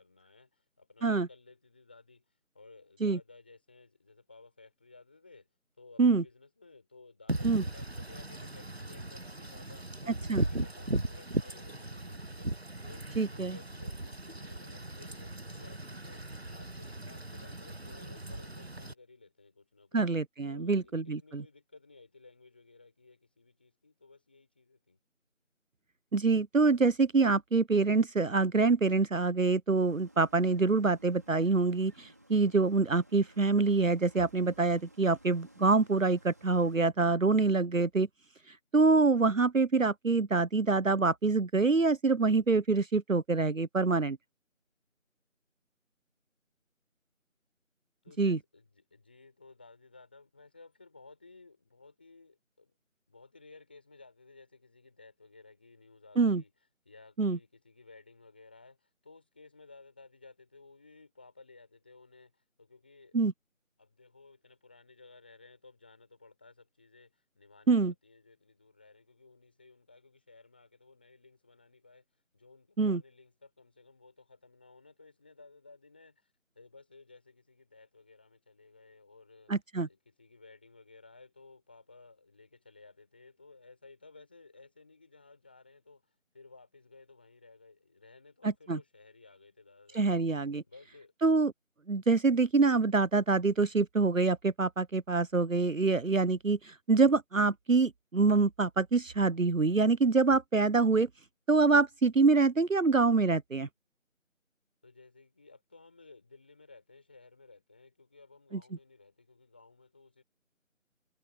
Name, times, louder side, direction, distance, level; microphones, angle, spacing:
voice 1, 0.0-2.2 2.5-5.5 5.8-12.5 12.8-16.2 16.5-20.0 20.4-25.0 48.0-52.7 53.1-56.5 56.8-63.3 63.8-72.0 72.3-79.5 79.8-90.2 90.6-91.1 104.8-110.2, left 3 dB, 5° left, 6.0 m, -57 dB
Wind / Rain, 7.3-18.9, right 1 dB, 50° right, 0.5 m, -37 dB
voice 2, 13.2-13.6 19.9-21.4 26.1-38.1 38.7-44.2 48.2-48.4 56.2-56.4 57.2-57.4 63.1-63.3 67.7-67.9 72.8-73.0 79.5-79.9 88.4-88.8 89.9-90.6 91.2-91.5 91.9-101.1 101.5-103.7, right 4 dB, 70° right, 0.8 m, -26 dB
sound 1, 29.8-36.8, right 1 dB, 10° right, 4.1 m, -58 dB
figure-of-eight pair, 175°, 41 cm